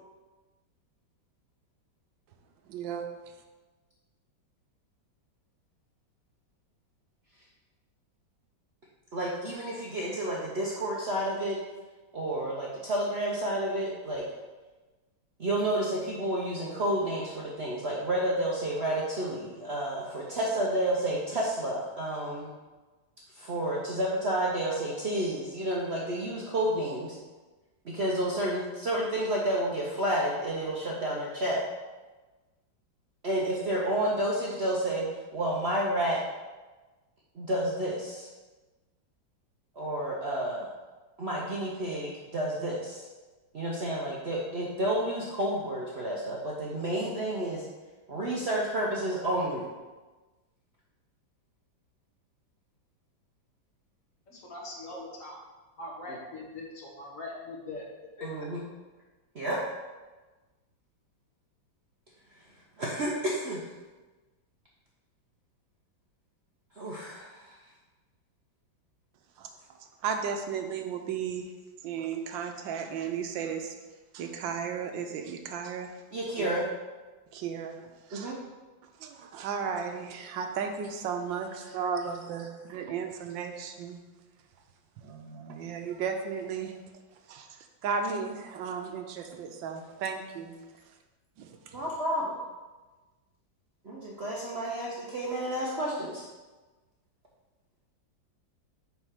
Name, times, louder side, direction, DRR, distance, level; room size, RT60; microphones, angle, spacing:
voice 1, 2.7-3.1 69.4-69.5 69.8-71.5 71.8-73.7 74.1-75.9 76.4-76.5 77.3-78.3 79.0-84.0 85.0-86.8 87.3-90.6 91.4-91.8, right 6 dB, 85° right, 5 dB, 1.4 m, -35 dB
voice 2, 9.1-11.6 12.1-14.2 15.4-22.5 23.4-27.2 27.8-31.6 33.2-35.0 35.3-36.2 37.4-38.3 39.8-40.7 41.2-43.0 43.5-47.6 48.1-49.7 58.2-58.6 59.3-59.6 62.8-63.6 66.8-67.5 76.1-76.7 78.1-78.3 91.7-92.3 93.8-96.3, right 1 dB, 55° right, -4 dB, 0.7 m, -30 dB
voice 3, 54.3-55.4 55.8-57.9 58.2-58.3, left 2 dB, 50° left, -2 dB, 1.3 m, -41 dB
4.6 x 4.4 x 5.7 m, 1.2 s
omnidirectional pair, 2.0 m